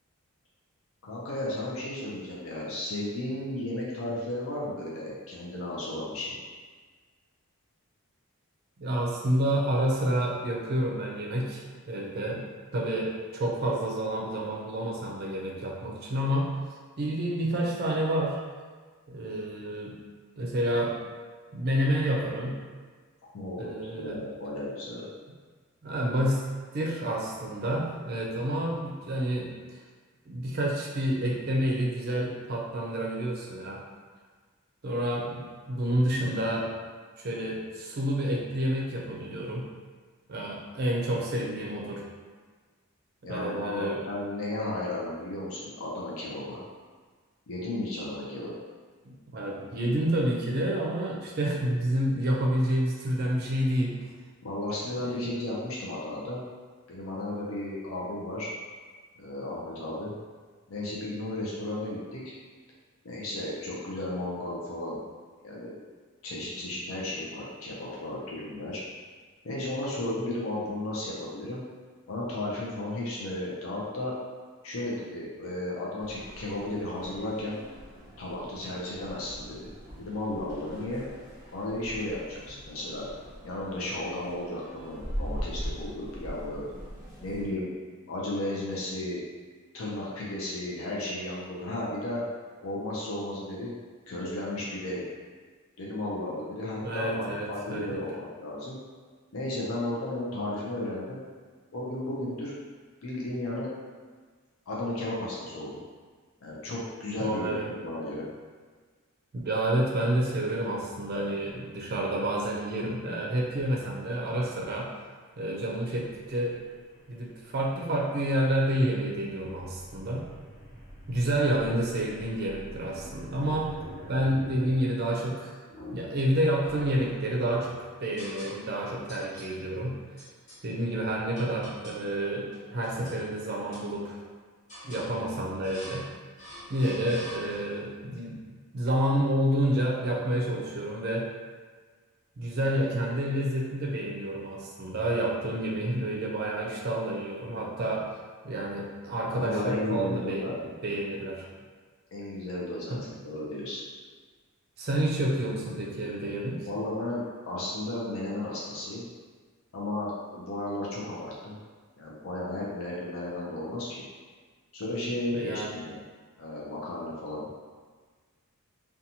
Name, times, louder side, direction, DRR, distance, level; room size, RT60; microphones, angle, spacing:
voice 1, 1.1-6.4 23.3-25.1 43.2-46.6 47.5-48.5 54.4-56.4 56.9-58.5 59.2-60.1 60.7-62.3 63.0-65.0 65.4-65.8 66.2-68.8 69.4-71.6 72.1-74.1 74.6-77.6 78.2-79.7 80.0-81.0 81.5-83.1 83.4-86.7 87.2-87.7 88.1-89.2 89.7-92.2 92.6-93.7 94.1-95.0 95.8-98.8 99.3-101.2 101.7-102.5 103.0-103.7 104.7-105.8 106.4-108.3 149.3-150.7 152.1-153.0 153.2-153.8 156.7-159.0 159.7-161.6 162.0-164.0 164.7-166.0 166.4-167.6, left 1 dB, 65° left, -5 dB, 0.5 m, -34 dB
voice 2, 8.8-12.4 12.7-16.5 17.0-18.4 19.1-20.0 20.4-21.0 21.5-22.6 23.6-24.2 25.8-26.5 26.7-29.8 30.3-33.8 34.8-36.7 37.2-39.7 40.3-42.1 43.3-44.0 49.3-54.0 54.9-55.2 96.8-98.0 107.2-107.7 109.3-114.9 115.4-116.6 117.1-120.3 121.1-123.7 124.1-125.6 125.9-130.0 130.6-134.2 134.8-136.1 136.7-138.4 138.7-141.3 142.4-148.1 148.4-150.6 150.8-151.5 152.9-153.0 154.8-156.7 165.3-165.8, right 1 dB, 45° right, -2 dB, 0.4 m, -29 dB
sound 1, 76.0-87.5, equal, 10° right, 1.0 m, -41 dB
sound 2, 115.8-124.8, equal, 85° left, 1.0 m, -47 dB
sound 3, 125.7-126.2 126.6-127.5 128.2-128.8 129.1-129.6 130.2-130.6 131.4-132.1 132.5-133.2 133.7-134.3 134.7-135.2 135.6-136.1 136.4-137.8, equal, 30° left, 0.7 m, -45 dB
2.7 x 2.2 x 2.7 m, 1.5 s
head